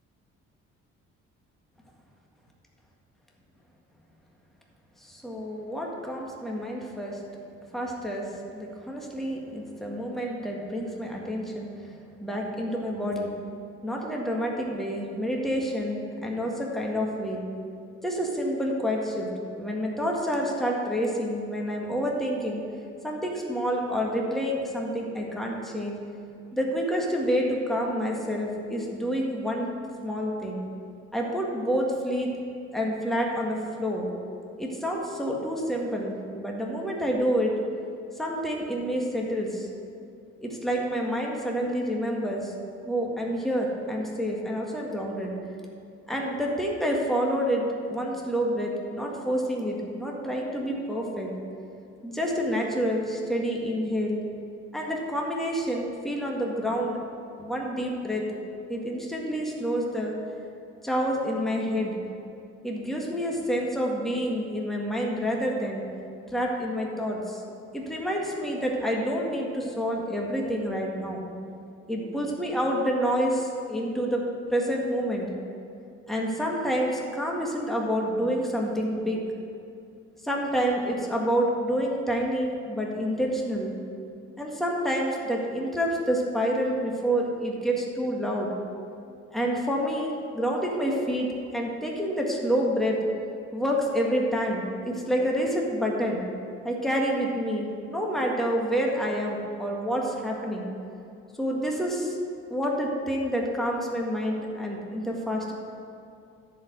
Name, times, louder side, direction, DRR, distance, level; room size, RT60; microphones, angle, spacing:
voice 1, 5.0-7.2 7.7-8.3 8.5-11.9 12.2-13.3 13.8-17.4 18.0-19.3 19.6-22.6 23.0-26.0 26.5-29.7 30.0-30.6 31.1-32.3 32.7-34.1 34.6-37.5 38.2-39.7 40.4-42.5 42.8-45.3 46.1-51.3 52.0-54.2 54.7-57.0 57.4-58.2 58.7-60.1 60.8-62.0 62.6-65.8 66.3-67.4 67.7-71.2 71.9-74.2 74.5-75.3 76.1-79.2 80.2-83.7 84.4-88.5 89.3-91.3 91.5-93.0 93.5-96.2 96.6-100.7 101.4-102.2 102.5-105.5, equal, ahead, -2 dB, 1.7 m, -28 dB
11.0 x 5.0 x 7.8 m, 2.5 s
cardioid pair, 90°, 30 cm